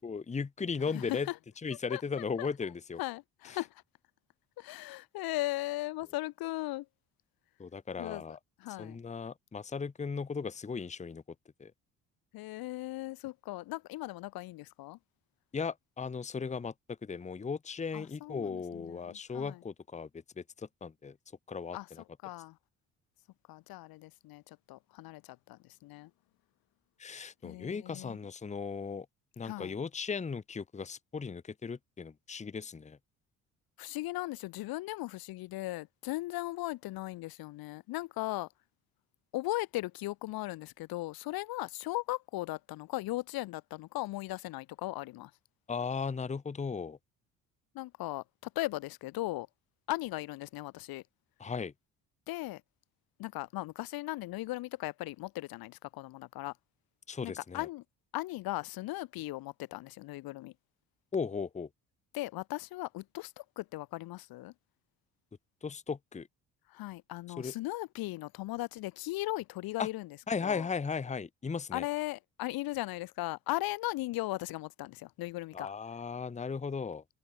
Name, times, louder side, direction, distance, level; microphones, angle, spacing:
voice 1, 0.0-1.3 1.6-3.0 7.6-8.4 8.8-11.2 11.6-11.7 15.5-16.7 17.0-20.1 20.8-21.1 21.5-21.8 27.0-29.1 29.4-33.0 45.7-47.0 51.4-51.7 57.1-57.6 61.1-61.7 65.6-66.3 67.4-67.5 69.8-69.9 70.3-71.8 75.5-77.0, left 5 dB, 20° left, 0.8 m, -36 dB
voice 2, 0.8-1.4 1.9-2.7 3.0-3.7 4.6-6.9 8.0-9.0 12.3-15.0 17.9-19.6 21.7-21.9 22.2-22.6 23.5-26.1 27.4-28.2 29.4-29.8 33.8-38.5 39.3-45.3 47.7-49.5 49.9-51.0 52.3-52.6 53.2-56.5 57.2-57.8 58.1-60.5 62.1-64.5 66.7-70.2 70.4-70.7 71.7-75.7, left 18 dB, 75° left, 1.0 m, -38 dB
supercardioid pair, 65°, 37 cm